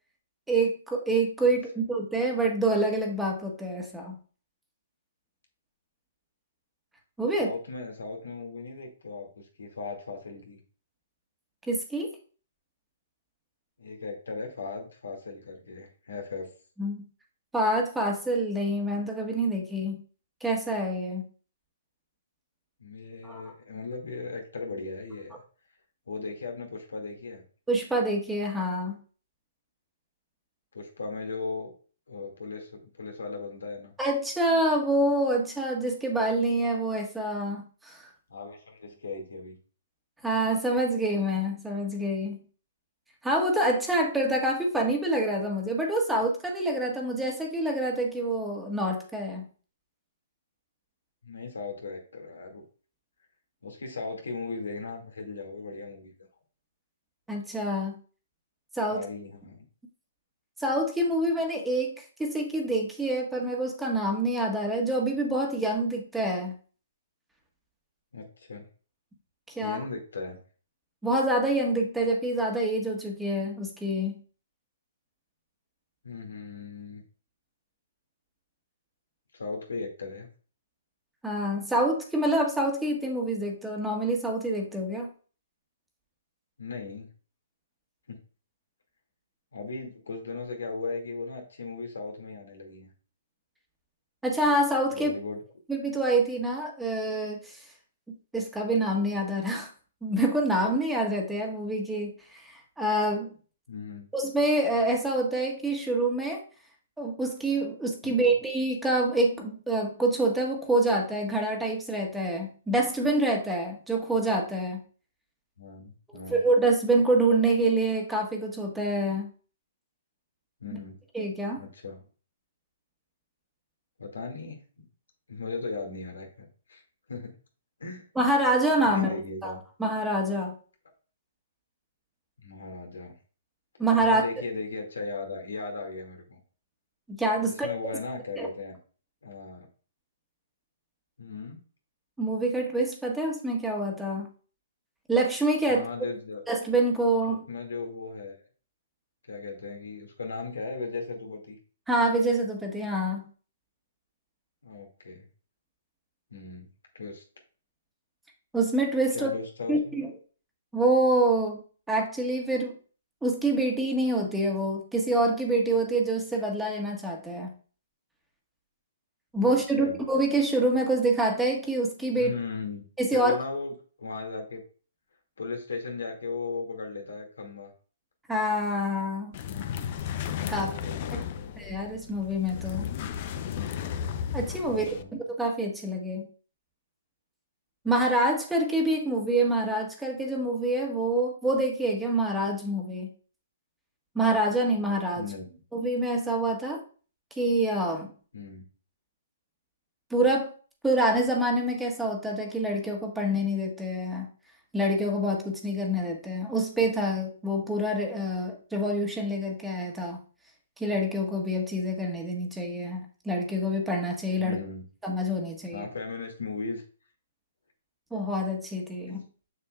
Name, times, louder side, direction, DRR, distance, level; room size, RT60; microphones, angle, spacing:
voice 1, 0.5-4.1 7.2-7.5 11.7-12.1 16.8-17.0 17.5-20.0 20.4-21.2 23.2-23.4 27.7-29.0 34.0-38.0 40.2-42.4 43.2-49.5 57.3-58.0 58.7-59.0 60.6-66.5 69.5-69.8 71.0-74.2 81.2-85.1 94.2-95.1 95.8-97.6 98.3-99.7 100.0-103.3 104.1-106.4 107.0-114.8 116.3-119.3 121.1-121.6 128.1-129.5 129.8-130.5 133.8-134.2 137.1-137.7 138.4-138.5 142.2-144.3 145.1-145.9 146.5-147.4 151.9-153.3 158.5-159.3 159.7-160.1 160.7-161.6 161.9-162.7 163.2-167.5 169.3-172.3 173.0-173.4 178.3-179.3 180.5-180.7 181.1-181.2 181.6-182.9 184.3-186.3 187.8-193.1 194.1-195.3 195.7-196.8 197.4-198.1 200.1-200.5 200.8-204.3 204.7-210.2 210.8-214.6 215.0-215.9 218.1-219.2, right 1 dB, 5° right, 0 dB, 1.4 m, -26 dB
voice 2, 7.4-10.6 13.8-16.5 22.8-25.3 26.1-27.4 30.7-31.7 32.1-33.9 38.3-39.6 51.2-52.7 53.6-56.1 58.9-59.7 68.1-68.7 69.6-70.4 76.0-77.0 79.3-80.3 86.6-87.1 88.1-88.2 89.5-92.9 94.9-95.4 103.7-104.1 108.0-108.3 115.6-116.4 120.6-121.0 121.6-122.1 124.0-124.9 125.3-126.8 127.1-127.3 127.8-128.1 128.8-129.6 132.4-133.1 134.0-136.4 137.4-138.8 139.2-139.7 141.2-141.6 145.7-146.4 147.3-148.4 149.3-151.6 154.6-155.3 156.3-156.7 156.9-157.2 159.1-160.0 169.4-169.5 169.8-170.0 172.2-172.8 173.1-174.6 175.4-177.7 180.5-181.6 182.8-183.1 184.7-185.1 195.1-195.5 198.3-198.6 214.4-214.8 215.7-216.8 219.1-219.2, left 4 dB, 85° left, 2 dB, 2.1 m, -37 dB
sound 1, 179.3-185.0, left 9 dB, 45° left, 0.5 m, -34 dB
6.7 x 6.6 x 2.4 m, 0.39 s
hypercardioid pair, 140°, 0 cm